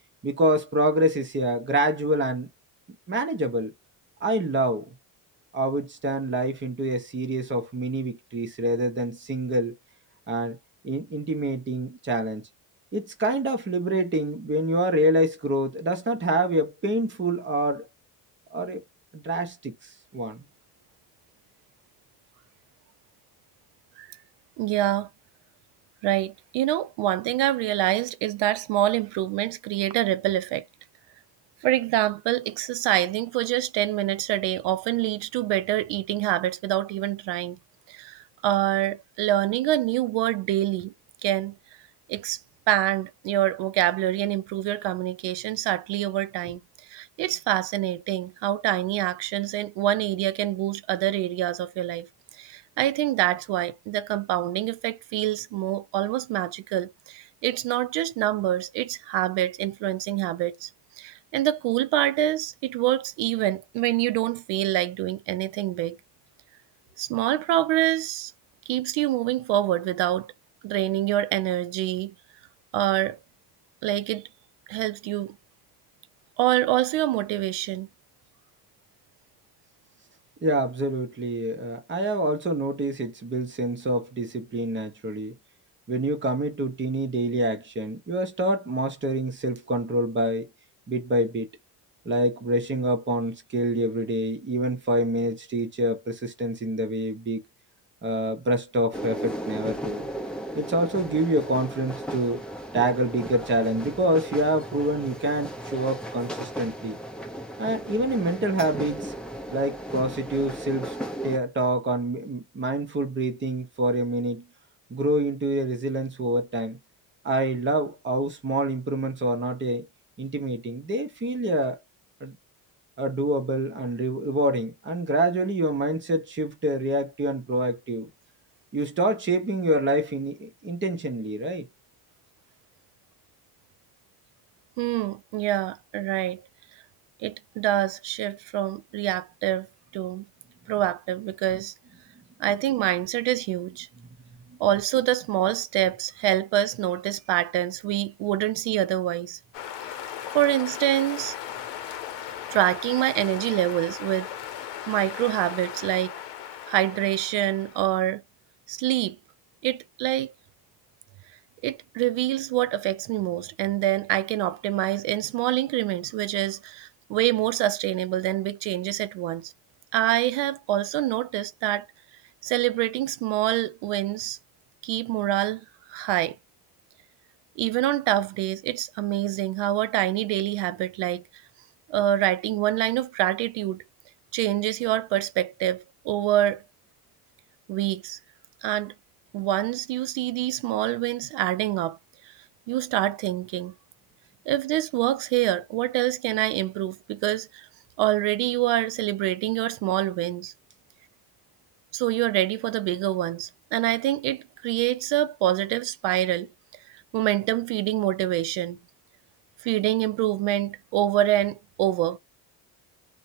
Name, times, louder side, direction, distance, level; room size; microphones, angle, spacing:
voice 1, 0.2-2.5 3.1-3.7 4.2-4.9 5.5-9.7 10.3-10.6 10.8-12.4 12.9-17.9 18.5-18.8 19.1-20.5 80.4-85.3 85.9-90.5 90.9-91.5 92.0-97.4 98.0-100.1 100.5-102.4 102.7-107.0 107.6-109.1 109.5-111.0 111.2-114.4 114.9-116.8 117.2-119.9 120.2-121.8 122.2-122.4 123.0-128.1 128.7-131.7 144.5-144.6, right 1 dB, 30° right, 0.9 m, -26 dB
voice 2, 24.6-25.1 26.0-30.6 31.6-37.6 37.9-40.9 41.2-41.6 42.1-42.4 42.7-46.6 46.9-52.1 52.4-60.7 61.0-66.0 67.0-68.3 68.7-70.3 70.6-72.1 72.7-73.2 73.8-74.3 74.7-75.4 76.4-77.9 134.8-136.4 137.2-139.7 139.9-140.3 140.7-141.7 142.4-143.9 144.6-149.4 149.9-150.0 150.3-151.4 152.5-154.3 154.9-156.2 156.7-158.2 158.7-159.2 159.6-160.3 161.6-169.5 169.9-171.9 172.4-174.4 174.8-176.3 177.6-181.2 181.9-183.8 184.3-186.6 187.7-188.2 188.6-188.9 189.3-192.0 192.3-192.4 192.7-193.7 194.5-197.7 198.0-200.5 201.9-206.5 207.1-208.8 209.6-212.2, right 14 dB, 85° right, 0.5 m, -26 dB
sound 1, 98.9-111.4, right 1 dB, ahead, 0.6 m, -36 dB
sound 2, 149.5-157.9, left 10 dB, 90° left, 0.7 m, -37 dB
2.8 x 2.2 x 2.6 m
cardioid pair, 115°, 41 cm